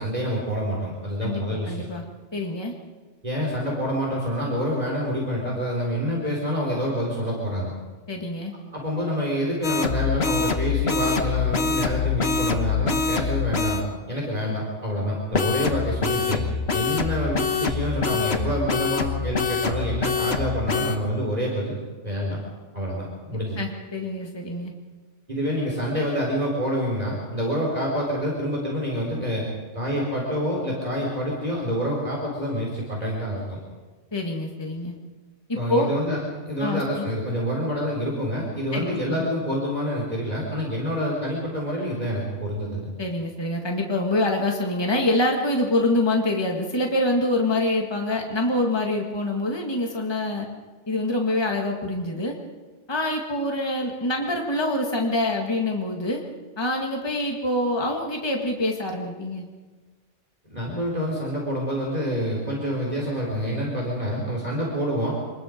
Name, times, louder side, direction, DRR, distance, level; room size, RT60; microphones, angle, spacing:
voice 1, 0.0-1.9 3.2-7.7 8.7-16.4 16.7-21.7 22.0-22.4 22.7-23.6 25.3-29.5 29.7-33.6 35.5-36.2 36.4-42.9 60.4-65.2, equal, 35° right, -3 dB, 4.2 m, -27 dB
voice 2, 1.2-2.0 2.3-2.7 8.1-8.5 23.6-24.7 34.1-35.0 35.5-35.9 36.6-37.1 38.7-39.3 43.0-50.5 50.9-52.3 52.9-56.2 56.6-59.4, left 1 dB, 20° left, 1 dB, 2.0 m, -25 dB
sound 1, 9.6-13.8 15.3-21.0, left 5 dB, 60° left, 1.7 m, -25 dB
26.0 x 20.5 x 5.2 m, 1.3 s
omnidirectional pair, 1.2 m